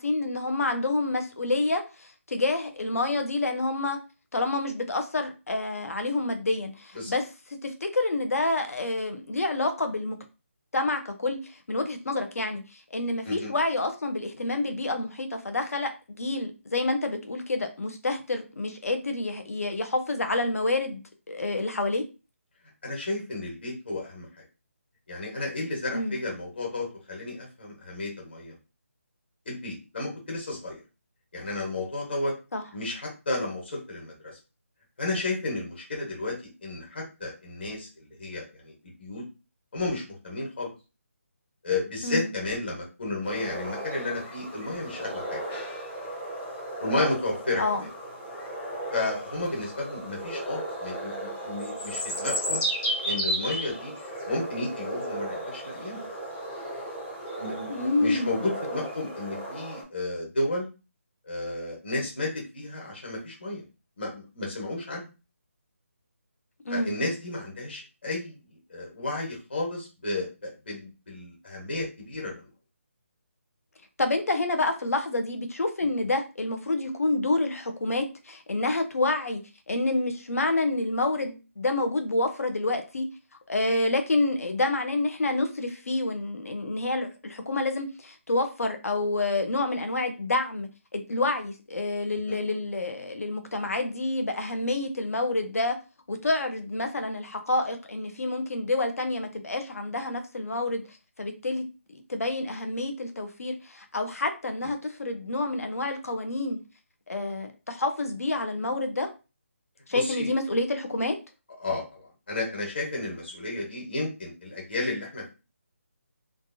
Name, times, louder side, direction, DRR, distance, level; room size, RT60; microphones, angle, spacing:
voice 1, 0.0-4.0 4.3-7.2 7.6-10.2 10.7-21.0 21.3-22.0 25.9-26.2 32.5-32.6 42.0-42.3 47.6-47.8 57.7-58.4 66.6-67.0 74.0-79.4 79.7-83.1 83.5-95.8 96.1-100.8 101.2-101.6 101.9-106.6 107.1-109.1 109.9-111.1, left 2 dB, 85° left, 6 dB, 0.9 m, -28 dB
voice 2, 22.8-24.4 25.1-28.5 29.4-30.8 31.3-32.3 32.7-34.4 35.0-36.4 36.6-39.2 39.7-40.7 41.6-45.6 46.8-47.6 48.9-52.6 53.0-53.9 54.3-56.0 57.4-60.7 61.2-63.6 64.0-65.0 66.7-68.4 68.7-72.5 92.3-92.4 109.9-110.3 111.6-115.3, left 2 dB, 45° left, -2 dB, 1.5 m, -32 dB
sound 1, 43.2-59.8, right 1 dB, 10° left, 0.5 m, -34 dB
3.4 x 2.5 x 2.7 m, 0.29 s
hypercardioid pair, 175°, 8 cm